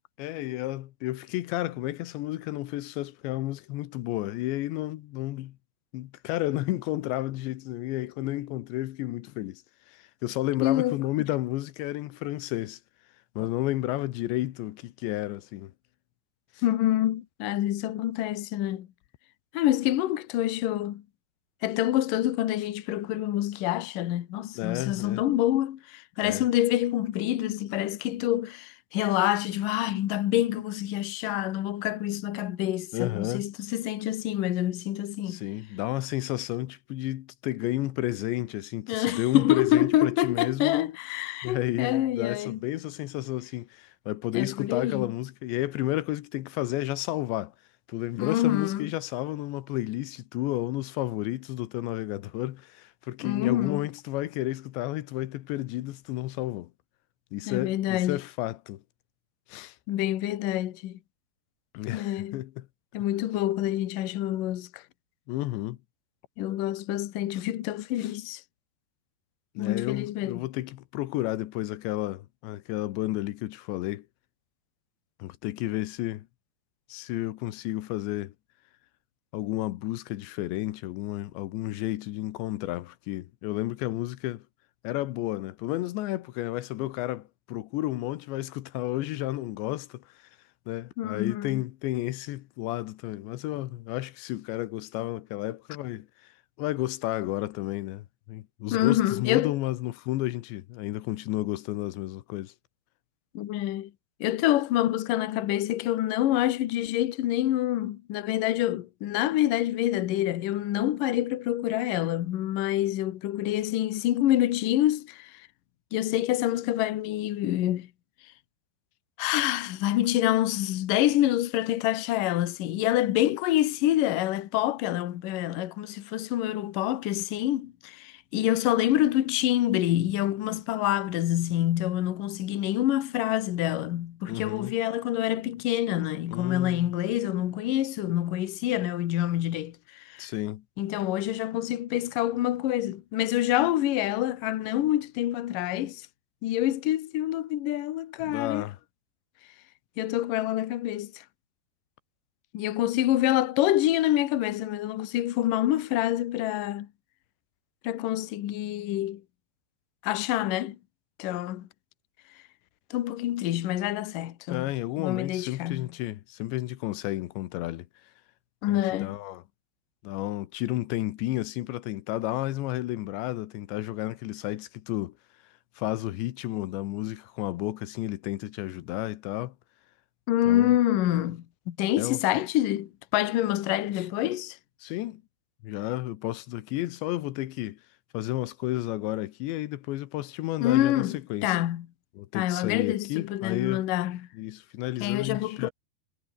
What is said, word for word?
É, e ela, eu fiquei, cara, como é que essa música não fez sucesso? Porque é uma música muito boa. E aí não, não, cara, eu não encontrava de jeito nenhum. E aí quando eu encontrei, eu fiquei muito feliz. Eu só Que lembrava que o louco. nome da música era em francês, mas não lembrava direito o que que era, assim. Uhum. Às vezes isso acontece, né? Ah, mas que bom que tu achou. É tão gostoso quando a gente procura uma música e acha, né? Nossa, uma sensação É, tão boa. é, Parece um é. dever cumprido, assim, parece que tu relaxa, tipo, ai, ainda bem que eu consegui achar, não vou ficar com isso na cabeça. Não sei se Aham, tu se sente assim, mas eu me sinto assim. sim. Dá uma sensação, tipo, de tu ter ganho um presente, assim, tu se deu um presente pra ti mesmo. E aí Ai, dá essa, ai. bem essa sensação assim, vai poder É por escutar aquela aí. música, e aí a primeira coisa que tem que fazer é já salvar. Tu lembrou essa música e já Uhum, salva numa playlist tua ou nos favoritos do teu navegador, porque em algum uhum. momento tu vai querer escutar ela e tu vai ter perdido se tu não salvou. Isso É é, isso é verdade. fato. Bem verdade. É, é muito bom quando a gente acha uma música. Uhum. Eu gosto bastante. Eu fico tão feliz. É, Muito feliz eu, eu vou mesmo. ter que procurar depois aquela, aquela banda ali que eu te falei. Vou ter que ver se, se eu consigo fazer alguma busca diferente, alguma, algum jeito de encontrar, porque eu lembro que a música era boa, né? Pelo menos na época, né? Vai saber o cara procura um monte, vai escutar hoje e já não gosta, né? Aí tem, Uhum. tem esse lado também. Mas eu, eu acho que se o cara gostava naquela época, vai, vai gostar agora também, né? Os gostos Uhum. mudam, Eu, mas no fundo a gente ainda continua gostando das mesmas coisas. é, eu tô com uma música na cabeça que eu não acho de jeito nenhum. Na verdade, eu, na verdade verdadeira, eu não parei pra procurar ela, mas eu procurei assim cinco minutinhos e eu sei que essa música vai me vai me tirar uns dez minutos pra tentar achar ela assim. E ela é bem conhecida, ela é pop, ela é, um, ela é como se fosse um Europop assim. E eu só lembro do timbre e algumas palavras, assim, então eu não consegui nenhuma frase dela, porque eu ouvi Uhum. ela quando eu era pequena, né? E como ela é em Hum, inglês, eu não conheço, não conhecia, né, o idioma direito. sim. Então hoje eu já consigo pescar alguma coisa. Mas eu já ouvi ela há não muito tempo atrás e eu esqueci o nome dela, cara. Ah, E eu tô com ela na cabeça. E eu consigo vê-la todinha na minha cabeça, mas eu não consigo formar uma frase pra, pra conseguir achar, né? Então. Tô um pouquinho triste, mas vai dar certo. ah, em algum Vou me momento sempre a dedicar. gente, sempre a gente consegue encontrar ali. A gente dá, Né? uma- dá um, tira um tempinho assim pra tentar dar mais uma relembrada, tentar jogar naqueles sites que tu faz o ritmo da música com a boca, assim, ele tenta te ajudar e tal. Então, Hum, tem é esse um, site? Tu pode me mostrar ele depois? sim, já eu posso daqui, só eu vou ter que fazer umas coisas agora aqui, aí depois eu posso te mandar já na Hum, sequência. tá. Vou ter Tá, que eu sair agradeço se tu aqui, puder aí me eu- mandar. isso, Que aí eu finalizando a já gente vou já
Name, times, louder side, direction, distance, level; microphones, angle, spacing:
voice 1, 0.2-5.6 5.9-9.6 9.9-12.8 13.4-15.7 24.6-25.2 26.2-26.4 32.9-33.5 35.3-40.8 41.4-47.5 47.9-56.7 57.3-58.8 59.5-59.8 61.7-62.7 65.3-65.8 67.3-67.4 68.0-68.1 69.6-74.1 75.2-76.3 76.9-78.3 79.3-84.4 84.8-90.0 90.7-96.1 96.6-102.5 134.3-134.7 136.3-136.9 140.2-140.6 148.2-148.8 164.5-167.9 168.7-169.4 170.0-175.1 175.8-179.5 180.5-180.7 182.0-182.2 183.9-184.1 184.8-185.2 185.6-187.8 188.1-191.1 191.3-191.6 192.2-193.8 194.3-195.7, left 16 dB, 90° left, 3.4 m, -32 dB
voice 2, 10.6-11.0 16.6-18.9 19.5-21.0 21.6-35.4 38.9-42.6 44.3-45.1 48.2-48.9 53.2-53.8 57.5-58.2 59.9-61.0 61.9-62.4 62.9-64.8 66.4-68.4 69.6-70.5 91.0-91.6 98.7-99.5 103.3-103.9 104.2-115.5 115.9-117.9 119.2-140.3 140.8-146.1 146.4-148.7 150.0-151.2 152.5-156.9 157.8-159.2 160.0-160.8 161.2-161.7 162.9-164.7 165.0-165.9 168.6-169.1 180.3-184.6 190.6-191.9 192.3-194.2 195.0-195.7, left 14 dB, 65° left, 2.5 m, -27 dB
omnidirectional pair, 5.0 m